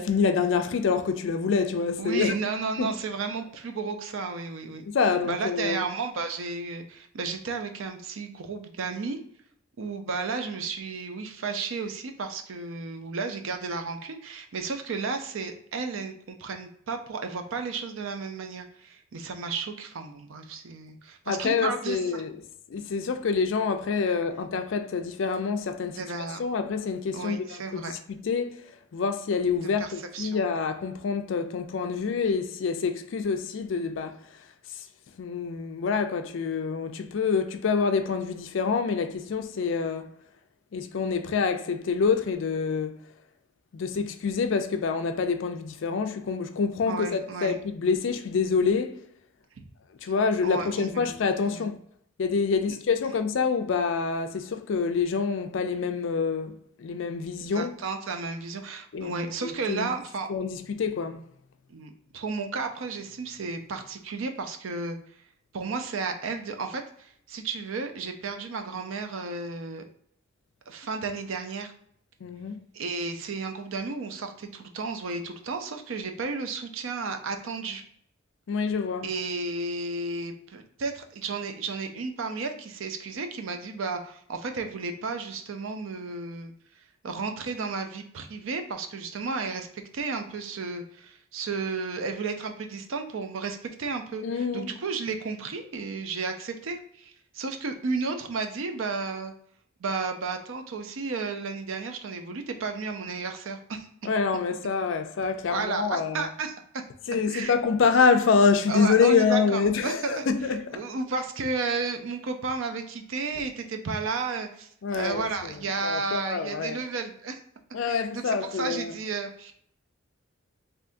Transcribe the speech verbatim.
fini la dernière frite alors que tu la voulais, tu vois? C'est Oui, non, non, non, c'est vraiment plus gros que ça, oui, oui, oui. ça, Bah, donc là, heu, dernièrement, bah, j'ai bah, j'étais avec un petit groupe d'amis où, bah, là, je me suis, oui, fâchée aussi parce que où là, j'ai gardé la rancune. Mais sauf que là, c'est elles, elles ne comprennent pas pour elles voient pas les choses de la même manière. Mais ça m'a choquée, enfin bon, bref, c'est parce qu'ils me Après, parlent de ça. c'est c'est c'est sûr que les gens après euh, interprètent différemment certaines Eh ben, situations. Après, c'est une question de oui, c'est de vrai, discuter, voir si elle est de ouverte aussi perception. à, à comprendre t- ton point de vue et si elle s'excuse aussi de bah s- hum, voilà quoi, tu, tu peux tu peux avoir des points de vue différents, mais la question c'est euh, est-ce qu'on est prêt à accepter l'autre et de de s'excuser parce que bah on n'a pas des points de vue différents. Je suis com- je comprends que ça, Ouais, ça a ouais, pu te blesser, je suis désolée. Tu vois, je- la ouais, prochaine fois, je ferai attention. Il y a des, il y a des situations comme ça où bah, c'est sûr que les gens n'ont pas les mêmes, euh, les mêmes visions attentes, la même vision. et Ouais, donc sauf il que faut, là, enfin, faut en discuter, quoi. Mm. Pour mon cas, après, j'estime que c'est particulier parce que pour moi, c'est à elle de... En fait, si tu veux, j'ai perdu ma grand-mère euh, fin d'année dernière. Mhm. Et c'est un groupe d'amis où on sortait tout le temps, on se voyait tout le temps, sauf que j'ai pas eu le soutien attendu. Oui, je vois. Et peut-être, j'en ai, j'en ai une parmi elles qui s'est excusée, qui m'a dit, bah, en fait, elle voulait pas justement me rentrer dans ma vie privée parce que justement, elle respectait un peu ce, ce, elle voulait être un peu distante pour me respecter un peu. Donc, du Mhm. coup, je l'ai compris et j'ai accepté. Sauf que une autre m'a dit, bah, bah, bah, attends, toi aussi, euh, l'année dernière, je t'en ai voulu, t'es pas venu à mon anniversaire. Ouais, non, mais ça, ouais, ça, Voilà. clairement, euh, c'est c'est pas comparable. Enfin, je suis Ouais, on désolée, est hein, mais... d'accord. Ou parce que euh, mon copain m'avait quitté et t'étais pas là. euh, euh, Ouais, voilà, c'est... il y ouais, a, il y a toi, des ouais. levels. Ouais, ouais, c'est Donc c'est ça, pour ça que j'ai c'est... dit, euh,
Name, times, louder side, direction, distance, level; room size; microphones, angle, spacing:
voice 1, 0.0-2.4 2.8-2.9 4.9-5.9 21.3-22.4 22.7-26.0 26.4-28.6 28.9-34.2 35.2-40.1 40.7-42.9 43.7-49.0 50.0-51.8 52.2-57.7 58.9-59.9 60.3-61.2 72.2-72.6 78.5-79.1 94.2-94.7 104.0-106.3 107.1-110.8 114.8-115.5 115.8-116.8 117.7-118.9, left 5 dB, 65° left, 0.4 m, -26 dB
voice 2, 2.0-4.8 5.2-9.2 9.8-22.2 24.1-24.2 26.0-26.4 27.1-27.9 29.6-30.4 46.8-47.6 50.4-51.1 51.4-51.7 52.7-52.8 57.4-60.3 61.7-65.0 65.5-69.8 70.7-71.7 72.7-77.8 79.0-89.7 89.9-99.3 99.8-103.9 105.5-106.5 107.3-107.5 108.7-110.3 110.7-117.4 117.9-119.5, right 4 dB, 70° right, 0.5 m, -33 dB
3.4 x 2.7 x 2.5 m
head